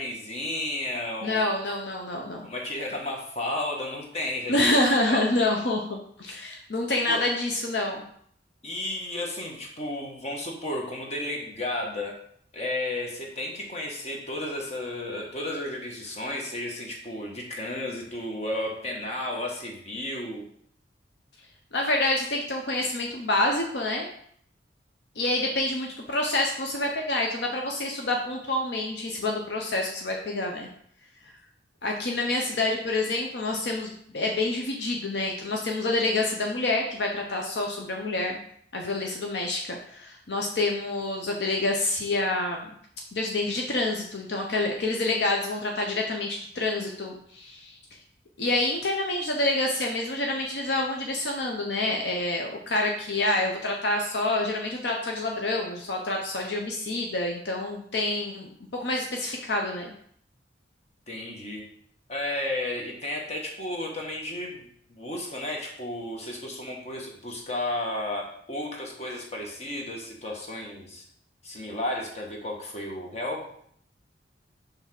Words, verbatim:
Maisinha, um- Não, não, não, não, não. uma tia da Mafalda, não tem, Jesus. Não, não tem nada Pô, disso, não. e assim, tipo, vamos supor, como delegada, é, você tem que conhecer todas essa, todas as jurisdições, seja assim, tipo, de trânsito, a penal, a civil. Na verdade, tem que ter um conhecimento básico, né? E aí depende muito do processo que você vai pegar. Então dá pra você estudar pontualmente em cima do processo que você vai pegar, né? Aqui na minha cidade, por exemplo, nós temos é bem dividido, né? Então nós temos a delegacia da mulher, que vai tratar só sobre a mulher, a violência doméstica. Nós temos a delegacia de acidentes de trânsito, então aqueles delegados vão tratar diretamente do trânsito. E aí, internamente da delegacia mesmo, geralmente eles vão direcionando, né? É, o cara que, ah, eu vou tratar só, geralmente eu trato só de ladrão, eu só trato só de homicida, então tem um pouco mais especificado, né? Entendi. É, e tem até, tipo, também de busca, né? Tipo, vocês costumam pois, buscar outras coisas parecidas, situações similares para ver qual que foi o réu?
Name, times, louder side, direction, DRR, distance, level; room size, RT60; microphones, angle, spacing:
voice 1, 0.0-1.4 2.4-4.5 5.1-5.2 7.1-7.2 8.6-12.2 12.5-20.5 61.1-61.6 62.1-71.0 71.4-73.5, left 1 dB, 40° left, 0 dB, 1.4 m, -33 dB
voice 2, 1.2-2.5 4.5-8.0 21.7-24.1 25.2-30.7 31.2-31.3 31.8-38.4 38.7-42.7 43.1-47.8 48.4-59.9, left 2 dB, 70° left, 1 dB, 0.8 m, -27 dB
5.7 x 3.5 x 5.9 m, 0.65 s
head